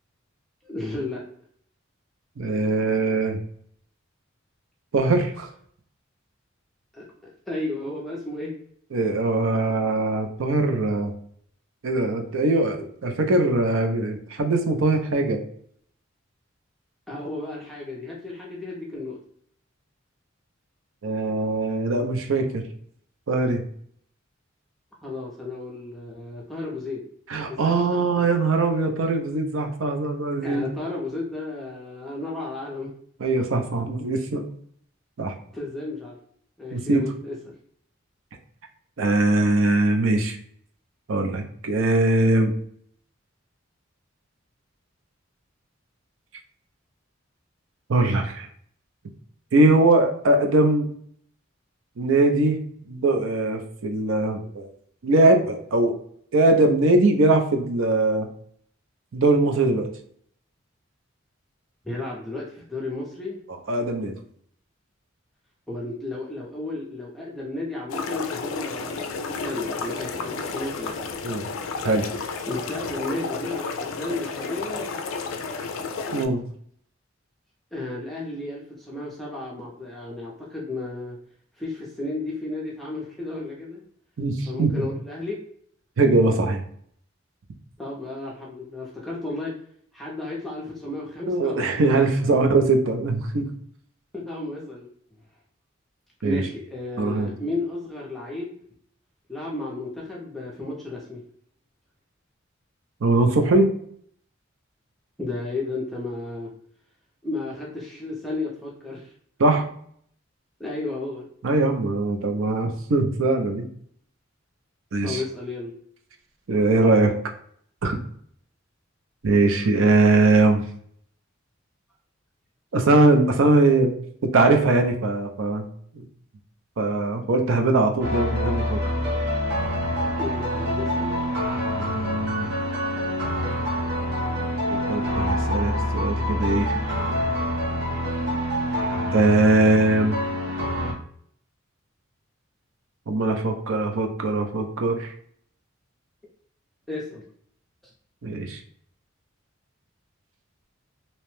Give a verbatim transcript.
لا. آه، طاهر. ايوه، هو بقى اسمه ايه؟ آه، آه، طاهر. آه، ايه ده؟ ايوه انا فاكر. آه، حد اسمه طاهر حاجه. هو بقى الحاجه دي، هات لي الحاجه دي هديك النقطه. آه لا مش فاكر. طاهر ايه؟ خلاص انا اقول آه، طاهر ابو زيد. ازاي صح؟ اه يا نهار ابيض، طارق زيد، صح صح صح صح آه، زيد. طاهر ابو زيد ده آه، نار على العالم. ايوه صح صح زيد. صح. انت ازاي مش عارف؟ ماشي نسيته. يلا اسال. آه ماشي. اقول لك آه اقول لك ايه هو اقدم نادي ض- آه، في ال- لعب، او اقدم نادي بيلعب في الدوري المصري دلوقتي. بيلعب دلوقتي في الدوري المصري؟ آه، اقدم نادي. هو لو لو اول لو اقدم نادي عامه فهو استنى، انا كنت ناسي اسمه. مم. حلو. بس اقدم نادي بيلعب في الدوري حاليا. مم. آه، الاهلي ألف وتسعمية وسبعة، مع- يعني اعتقد ما فيش في السنين دي في نادي اتعمل كده ولا كده. فممكن اقول الاهلي. إجابة صحيحة. طب آه الحمد لله، افتكرت والله حد هيطلع ألف وتسعمية وخمسة ولا حاجه. ألف وتسعمية وستة. نعم اسال. ماشي. ماشي. روح آه، أنت. مين اصغر لعيب لعب مع المنتخب آه، في ماتش رسمي؟ رمضان صبحي. ده ايه ده؟ انت ما ما خدتش ثانيه تفكر. صح؟ ايوه هو. أي يا عم، طب ما سهلة دي. طب ماشي. اسال يلا. إيه رأيك؟ ماشي. آه، أصل أنا أصل أنا كنت عارفها يعني ف... ف... ف... فقلت هبدأ على طول كده من غير ما أفكر. يلا اسال يلا. طب هسألك سؤال كده إيه. آه... عمال أفكر أفكر أفكر. اسال. ماشي.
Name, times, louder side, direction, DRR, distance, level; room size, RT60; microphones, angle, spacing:
voice 1, 0.6-1.2 6.9-8.5 17.1-19.2 25.0-27.0 27.5-28.3 30.4-32.9 35.5-36.2 36.6-37.4 61.8-63.4 65.7-71.0 72.5-74.8 77.7-81.2 81.6-83.8 84.5-85.4 87.8-89.5 89.9-92.0 94.1-94.9 96.2-98.5 99.3-101.2 105.2-106.5 107.2-109.1 110.6-111.3 115.0-115.7 130.2-131.2 146.9-147.2, left 2 dB, ahead, -5 dB, 0.5 m, -33 dB
voice 2, 2.4-3.4 4.9-5.5 8.9-11.1 11.8-15.4 21.0-22.7 23.3-23.6 27.3-30.6 33.2-34.4 35.2-35.3 36.7-37.0 39.0-40.4 41.1-42.5 47.9-48.5 49.5-50.9 52.0-52.6 52.9-54.7 55.0-56.0 56.3-58.3 59.1-59.9 63.7-64.1 71.2-71.5 71.8-72.1 76.1-76.4 84.2-84.7 86.0-86.6 91.3-93.5 96.2-96.4 97.0-97.3 103.0-103.7 109.4-109.7 111.4-113.6 114.9-115.2 116.5-117.1 117.8-118.0 119.2-120.6 122.7-123.9 124.2-125.6 126.8-128.8 131.8-132.5 134.7-136.8 139.1-140.2 143.1-145.1 148.2-148.6, right 2 dB, 80° right, 5 dB, 0.5 m, -21 dB
sound 1, 67.9-76.3, left 4 dB, 85° left, 0.3 m, -32 dB
sound 2, 128.0-140.9, equal, 55° right, 0.9 m, -26 dB
2.8 x 2.1 x 3.0 m, 0.62 s
head